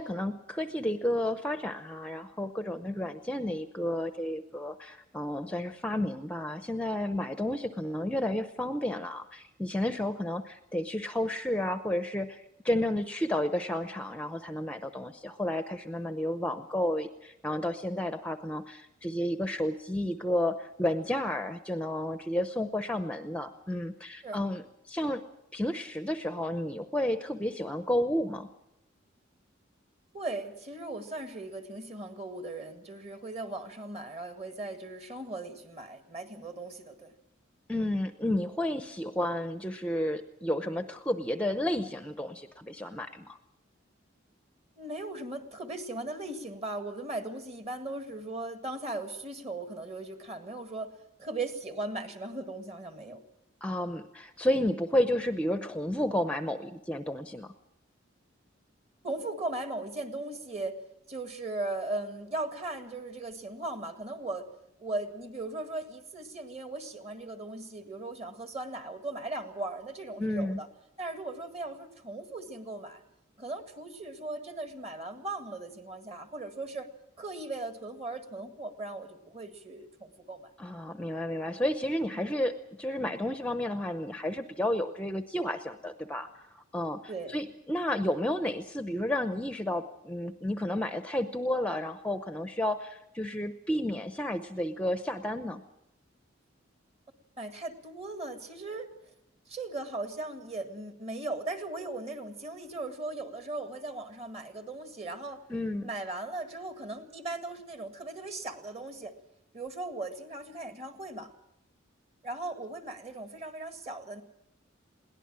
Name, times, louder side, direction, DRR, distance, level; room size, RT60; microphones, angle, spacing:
voice 1, 0.0-25.2 25.5-28.5 37.7-43.4 53.6-57.5 70.2-70.6 80.6-95.6 105.5-105.9, left 1 dB, 5° left, 9 dB, 0.7 m, -31 dB
voice 2, 30.1-37.1 44.8-53.2 59.0-60.8 61.1-64.4 64.8-70.7 71.0-73.0 73.4-76.9 77.2-80.5 82.1-82.3 87.1-87.4 97.4-98.9 99.5-105.4 105.8-109.1 109.5-111.3 112.2-114.2, right 2 dB, 30° right, 8 dB, 1.8 m, -38 dB
21.5 x 17.5 x 7.5 m, 0.81 s
head